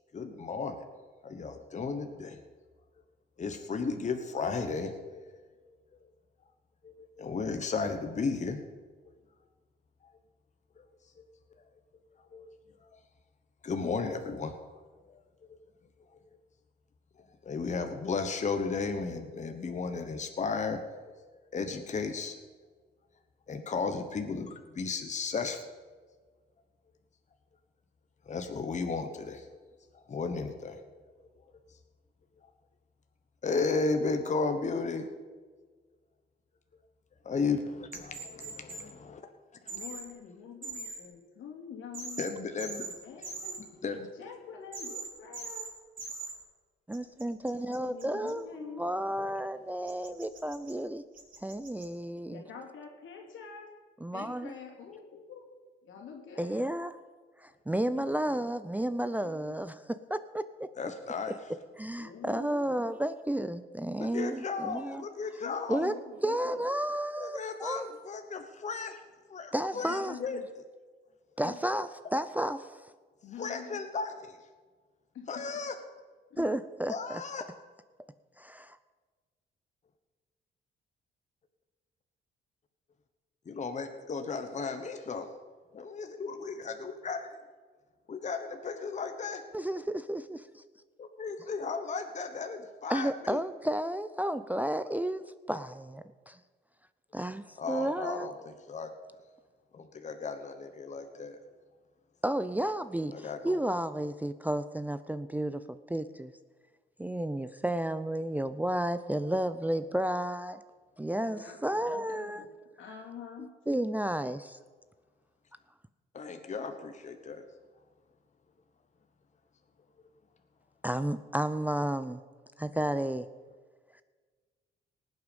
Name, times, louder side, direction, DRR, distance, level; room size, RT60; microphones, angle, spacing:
voice 1, 0.1-0.8 1.2-2.4 3.4-5.3 5.9-6.0 6.8-8.6 10.0-10.1 10.8-11.3 12.1-12.5 12.9-13.0 13.6-15.2 15.5-15.6 16.1-16.2 17.1-21.1 21.5-22.4 23.5-25.6 28.2-29.5 29.9-30.8 31.7-31.8 33.4-35.1 37.2-39.3 42.2-42.9 43.2-43.3 43.8-44.1 49.2-49.3 60.7-61.4 64.0-65.9 67.2-69.0 69.3-70.4 73.4-74.5 75.3-75.8 76.9-77.5 83.4-85.3 85.7-87.4 88.1-89.5 91.0-93.4 97.6-98.9 99.7-101.4 103.1-103.6 116.1-117.4, left 4 dB, 35° left, 7 dB, 1.2 m, -35 dB
sound 1, 37.9-38.8 39.7-40.0 40.6-41.0 41.9-42.3 42.6-42.9 43.2-43.6 44.7-45.1 45.3-45.7 46.0-46.3 46.9-48.3 49.9-50.7 51.1-51.8, right 4 dB, 45° right, 4.9 m, -40 dB
voice 2, 39.7-42.3 42.8-43.6 44.1-45.7 47.8-48.8 52.3-53.7 54.1-55.4 55.8-56.6 57.8-58.0 59.2-59.6 62.0-62.7 65.4-66.6 69.7-70.4 71.4-71.5 73.2-73.8 75.1-75.3 76.3-76.5 111.2-111.6 111.9-112.5 112.8-113.5, left 7 dB, 80° left, 0 dB, 2.9 m, -46 dB
voice 3, 46.9-51.0 51.4-52.4 54.0-54.5 56.4-56.9 57.4-59.8 60.1-60.7 61.8-65.0 65.7-65.9 66.2-67.8 69.5-70.2 71.4-72.9 76.4-77.2 78.4-78.8 89.5-90.6 92.9-96.4 97.1-98.3 102.2-106.3 107.0-110.6 111.0-112.4 113.7-114.6 120.8-122.2 122.6-123.3, right 1 dB, 10° right, 11 dB, 0.5 m, -32 dB
19.0 x 8.0 x 5.4 m, 1.5 s
cardioid pair, 90°, 20 cm